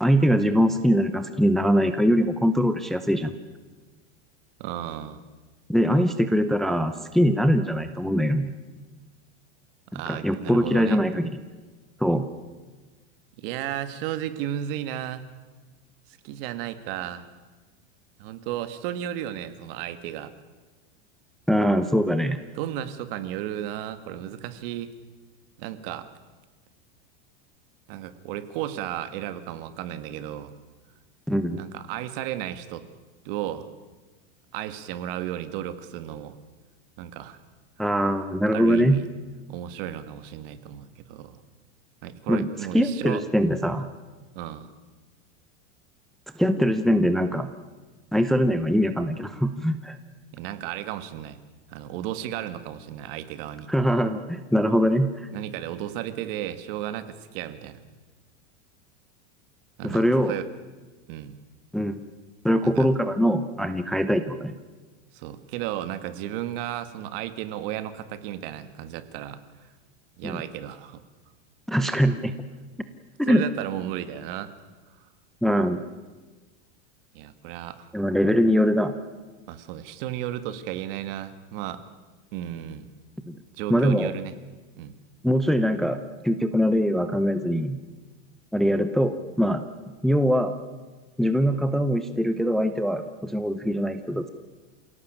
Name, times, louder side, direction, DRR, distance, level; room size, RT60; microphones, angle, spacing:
voice 1, 0.0-3.3 5.7-8.5 9.9-11.3 12.0-12.3 21.5-22.4 31.3-31.6 37.8-39.0 42.3-42.5 42.7-43.9 46.4-47.5 48.1-50.0 53.7-55.3 59.8-60.4 61.7-62.0 62.4-64.6 70.2-70.4 71.7-72.3 73.2-73.4 75.4-75.8 77.9-78.9 83.3-83.4 83.7-84.1 85.2-86.0 86.2-87.8 88.5-89.6 90.0-90.6 91.2-94.3, equal, ahead, 9 dB, 0.7 m, -22 dB
voice 2, 4.6-5.2 9.9-11.0 13.4-15.3 16.1-17.3 18.2-20.3 22.5-24.9 25.6-26.1 27.9-30.5 31.6-32.8 33.2-33.7 34.5-36.4 37.0-37.4 38.5-39.0 39.5-41.4 42.0-43.2 44.4-44.7 50.3-51.4 51.7-53.7 55.3-57.8 59.8-60.5 61.1-61.4 62.6-62.9 65.1-69.7 70.2-71.0 73.2-74.5 75.0-75.1 77.1-77.9 79.5-81.8 82.3-82.9 83.5-84.4 84.8-85.0, right 12 dB, 55° right, 11 dB, 2.0 m, -34 dB
27.5 x 17.5 x 9.0 m, 1.3 s
supercardioid pair, 155°, 34 cm